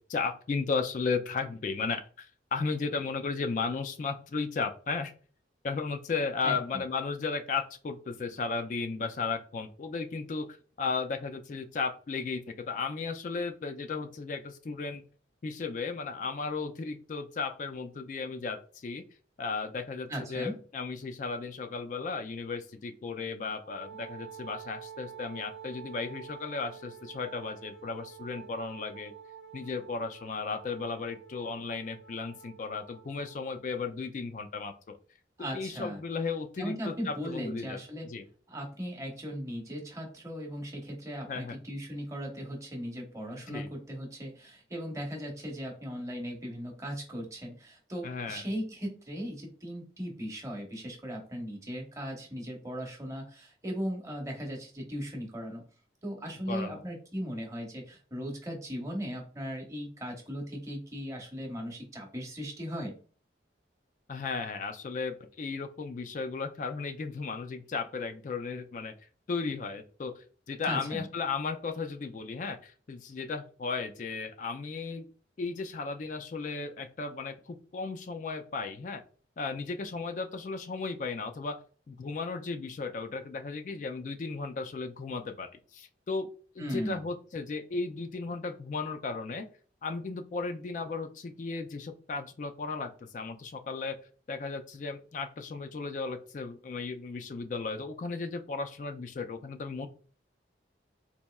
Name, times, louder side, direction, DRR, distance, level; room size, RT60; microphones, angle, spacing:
voice 1, 0.1-5.1 5.6-15.0 15.4-19.0 19.4-29.1 29.5-35.0 35.5-37.8 38.0-38.2 41.3-41.6 43.5-43.7 48.0-48.4 56.5-56.8 64.1-68.9 69.3-75.1 75.4-79.0 79.4-81.6 81.9-86.3 86.6-89.5 89.8-94.0 94.3-99.9, left 4 dB, 40° left, 7 dB, 0.3 m, -35 dB
voice 2, 6.4-6.8 20.1-20.6 35.4-36.0 36.6-38.1 38.5-55.6 56.0-62.9 70.7-71.1 86.6-87.0, equal, 15° right, 0 dB, 0.9 m, -38 dB
Wind instrument woodwind instrument, 23.6-33.6, right 7 dB, 65° right, 0.4 m, -48 dB
4.1 x 2.7 x 2.2 m, 0.40 s
head